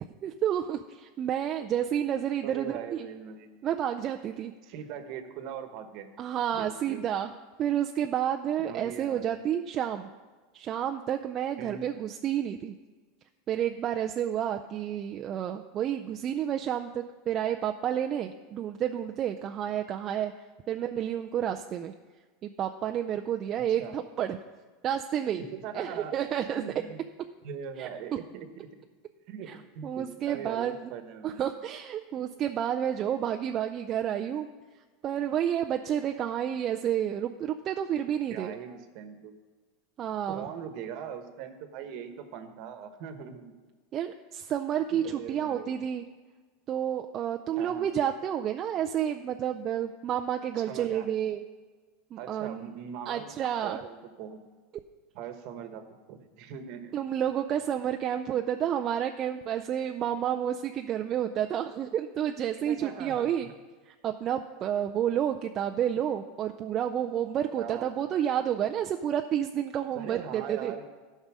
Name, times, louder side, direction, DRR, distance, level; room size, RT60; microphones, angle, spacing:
voice 1, 0.0-3.1 3.6-4.5 6.2-7.3 7.6-10.1 10.5-12.7 13.5-20.3 20.7-21.9 22.4-24.4 24.8-25.4 25.7-26.6 27.8-27.9 29.5-29.6 29.8-30.9 31.2-34.5 35.0-38.5 40.0-40.5 43.9-46.0 46.7-51.4 52.1-52.7 53.1-53.8 56.9-63.5 63.9-70.8, right 10 dB, 30° right, 4 dB, 0.4 m, -30 dB
voice 2, 2.4-3.5 4.6-6.1 6.5-7.0 8.7-9.4 11.6-12.0 23.8-23.9 25.3-26.1 26.5-27.0 27.4-28.5 29.3-31.4 38.3-39.3 40.3-43.5 44.9-45.7 47.6-47.9 50.7-51.1 52.2-54.4 55.1-57.0 62.6-63.3 67.6-67.9 69.9-70.9, right 8 dB, 50° right, 8 dB, 1.1 m, -40 dB
13.0 x 5.4 x 6.2 m, 1.4 s
supercardioid pair, 150°, 0 cm